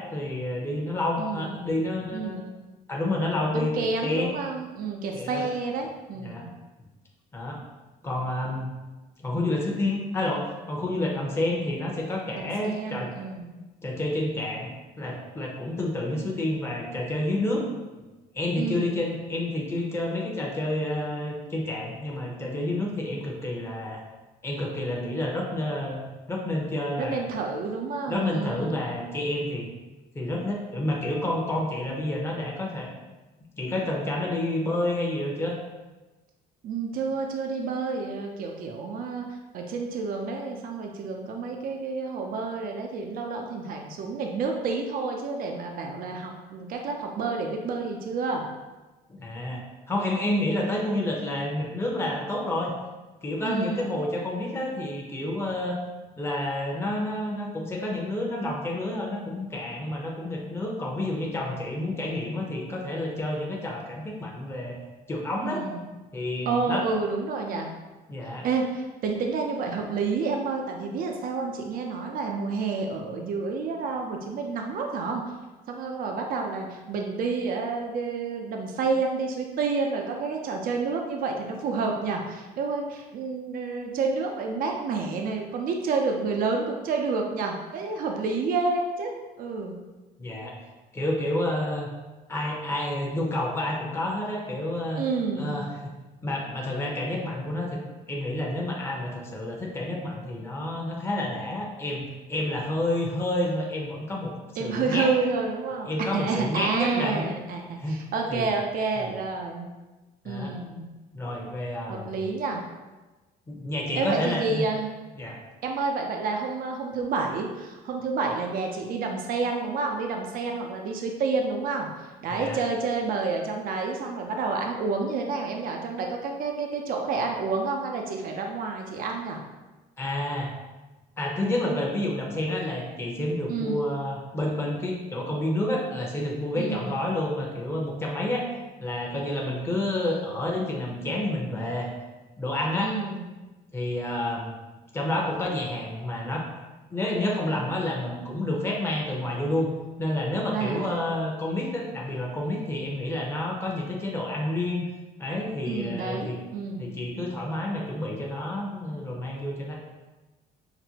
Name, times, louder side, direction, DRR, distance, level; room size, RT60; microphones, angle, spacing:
voice 1, 0.0-2.4 2.9-3.7 4.0-4.3 5.1-5.5 6.2-6.5 7.3-7.6 8.0-8.7 9.2-13.1 13.8-14.7 15.0-17.6 18.3-24.0 24.4-27.2 28.1-29.7 30.1-32.9 33.6-35.6 49.1-52.7 53.2-55.8 56.2-64.7 65.1-65.7 66.1-66.8 68.1-68.5 90.2-90.5 90.9-91.9 92.3-95.0 95.4-95.7 96.2-97.7 98.1-104.3 104.6-105.1 105.9-107.3 107.8-108.0 108.3-108.5 109.0-109.2 110.2-110.5 111.1-112.1 113.5-114.7 115.2-115.4 122.3-122.6 130.0-130.5 131.2-138.5 138.8-141.9 142.4-143.0 143.7-144.5 144.9-146.5 146.9-149.7 150.0-154.8 155.2-156.4 156.8-159.8, left 1 dB, 15° left, -2 dB, 0.8 m, -29 dB
voice 2, 1.2-1.6 2.1-2.4 3.5-6.5 12.3-13.5 18.6-19.0 27.0-28.8 36.6-39.3 39.5-48.5 53.4-53.9 65.4-65.9 66.5-67.7 68.4-75.2 75.7-89.7 95.0-95.6 104.6-109.7 110.2-110.9 111.9-112.6 114.0-114.9 115.6-121.9 122.2-129.4 133.5-133.9 136.6-137.0 142.8-143.2 150.5-151.0 155.7-156.9, right 4 dB, 55° right, 2 dB, 0.5 m, -29 dB
5.9 x 2.1 x 2.8 m, 1.2 s
cardioid pair, 110°, 17 cm